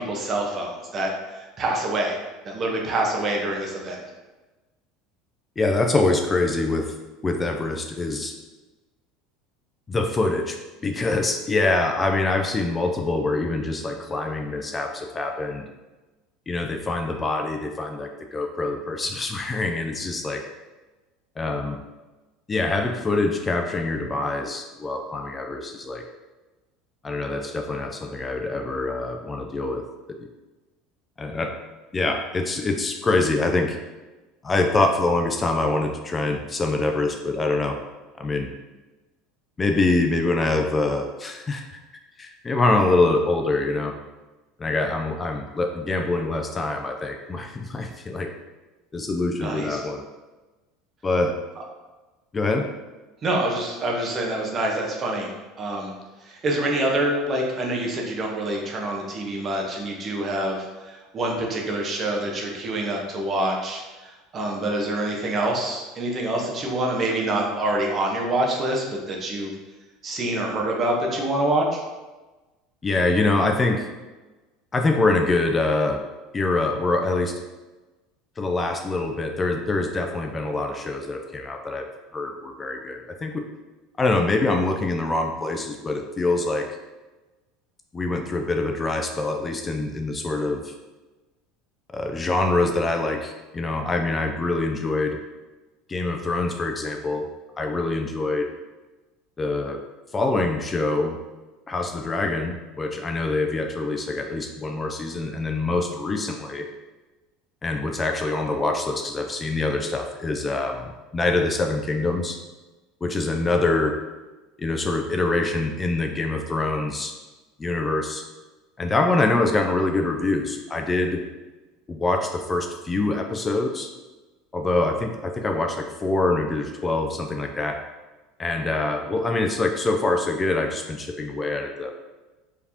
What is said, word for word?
cell phones that pass away, that literally pass away during this event. Yeah, that's always crazy with with Everest is the footage because yeah, I mean I've seen multiple where even just like climbing mishaps have happened. You know, they find the body, they find like the GoPro the person was wearing, and it's just like, um, yeah, having footage capturing your demise while climbing Everest is like, I don't know, that's definitely not something I would ever uh, want to deal with. I, I, yeah, it's it's crazy. I think I thought for the longest time I wanted to try and summit Everest, but I don't know. I mean, maybe maybe when I have uh, maybe when I'm a little older, you know, and I got I'm I'm gambling less time. I think might might be like the solution nice. to that one. But go ahead. No, I was just I was just saying that was nice. That's funny. Um, is there any other, like, I know you said you don't really turn on the T V much, and you do have one particular show that you're queuing up to watch. Um, but is there anything else, anything else that you want to, maybe not already on your watch list, but that you've seen or heard about that you want to watch? Yeah, you know, I think I think we're in a good uh, era. We're at least for the last little bit. There, there's definitely been a lot of shows that have came out that I've heard were very good. I think we, I don't know, maybe I'm looking in the wrong places, but it feels like we went through a bit of a dry spell, at least in in the sort of uh, genres that I like. You know, I mean, I really enjoyed Game of Thrones, for example. I really enjoyed the following show, House of the Dragon, which I know they have yet to release like at least one more season. And then most recently, and what's actually on the watch list because I've seen the other stuff, is um, Night of the Seven Kingdoms, which is another, you know, sort of iteration in the Game of Thrones universe. And that one I know has gotten really good reviews. I did watch the first few episodes, although I think I think I watched like four, maybe there's twelve, something like that. And uh, well, I mean, it's like so far so good. I've just been chipping away at it. The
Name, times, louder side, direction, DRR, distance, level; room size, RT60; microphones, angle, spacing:
voice 1, 0.0-2.2 2.4-4.0 49.4-49.8 53.2-55.3 55.6-55.9 56.2-69.5 70.0-71.8, right 1 dB, 35° right, 0 dB, 1.0 m, -26 dB
voice 2, 5.6-6.9 7.2-8.4 9.9-15.7 16.5-20.5 21.4-21.8 22.5-26.1 27.0-29.9 30.2-30.3 31.2-31.6 31.9-33.8 34.4-37.8 38.2-38.5 39.6-41.7 42.2-44.0 44.6-48.3 48.9-50.0 51.0-51.4 52.3-52.7 72.8-73.9 74.7-76.1 76.3-77.4 78.4-83.5 84.0-86.8 87.9-90.7 91.9-95.2 95.9-97.3 97.6-98.5 99.4-99.8 100.1-101.2 101.7-106.7 107.6-112.4 113.0-114.0 114.6-117.1 117.6-118.3 118.8-121.2 121.9-123.9 124.5-127.8 128.4-131.9, left 2 dB, 25° left, 4 dB, 0.4 m, -25 dB
4.6 x 3.4 x 2.8 m, 1.2 s
hypercardioid pair, 90°, 0 cm